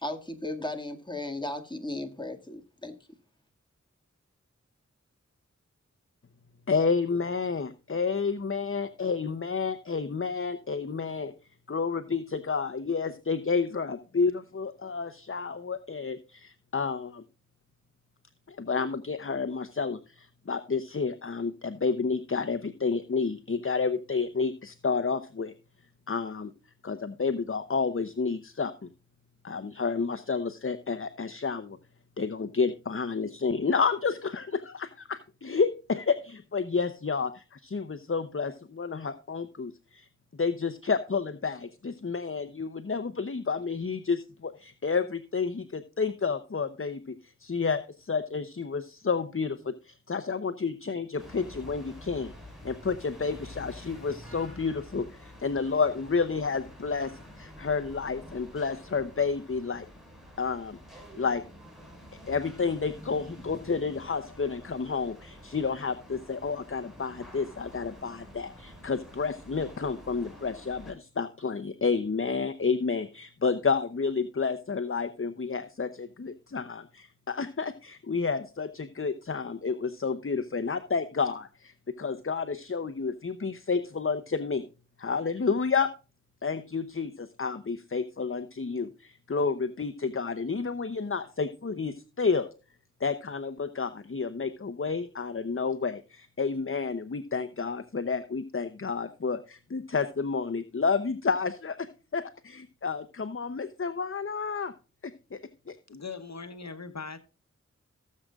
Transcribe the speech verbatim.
I'll keep everybody in prayer, and y'all keep me in prayer too. Thank you. Amen. Amen. Amen. Amen. Amen. Glory be to God. Yes, they gave her a beautiful uh, shower, and um, but I'm gonna get her and Marcella about this here. Um, that baby need got everything it need. It got everything it need to start off with. Um, cause a baby gonna always need something. Um, her and Marcella said at, at shower, they gonna get it behind the scene. No, I'm just gonna. But yes, y'all, she was so blessed. One of her uncles, they just kept pulling bags. This man, you would never believe. I mean, he just put everything he could think of for a baby. She had such, and she was so beautiful. Tasha, I want you to change your picture when you can and put your baby shower. She was so beautiful, and the Lord really has blessed her life and blessed her baby. Like, um, like everything, they go go to the hospital and come home. She don't have to say, oh, I gotta buy this, I gotta buy that. Because breast milk come from the breast. Y'all better stop playing. Amen, amen. But God really blessed her life, and we had such a good time. We had such a good time. It was so beautiful. And I thank God, because God will show you, if you be faithful unto me, hallelujah, thank you, Jesus, I'll be faithful unto you. Glory be to God. And even when you're not faithful, he's still that kind of a God. He'll make a way out of no way. Amen. And we thank God for that. We thank God for the testimony. Love you, Tasha. uh, come on, Miss Savannah. Good morning, everybody.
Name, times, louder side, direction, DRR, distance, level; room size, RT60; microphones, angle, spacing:
voice 1, 0.0-3.0, left 1 dB, 15° left, 3 dB, 2.0 m, -36 dB
voice 2, 6.7-11.3 11.7-17.2 18.5-25.5 26.1-26.5 26.8-28.9 29.4-31.8 32.2-40.1 40.4-52.3 52.6-59.9 60.4-61.4 62.3-84.6 85.0-85.9 86.4-92.5 93.0-104.7 105.0-105.4 105.7-105.8, left 5 dB, 45° left, 10 dB, 0.8 m, -30 dB
sound 1, 51.2-70.9, equal, ahead, 5.6 m, -48 dB
voice 3, 105.9-107.2, left 4 dB, 65° left, 9 dB, 1.1 m, -40 dB
18.5 x 7.5 x 2.4 m, 0.34 s
wide cardioid pair, 60°, 29 cm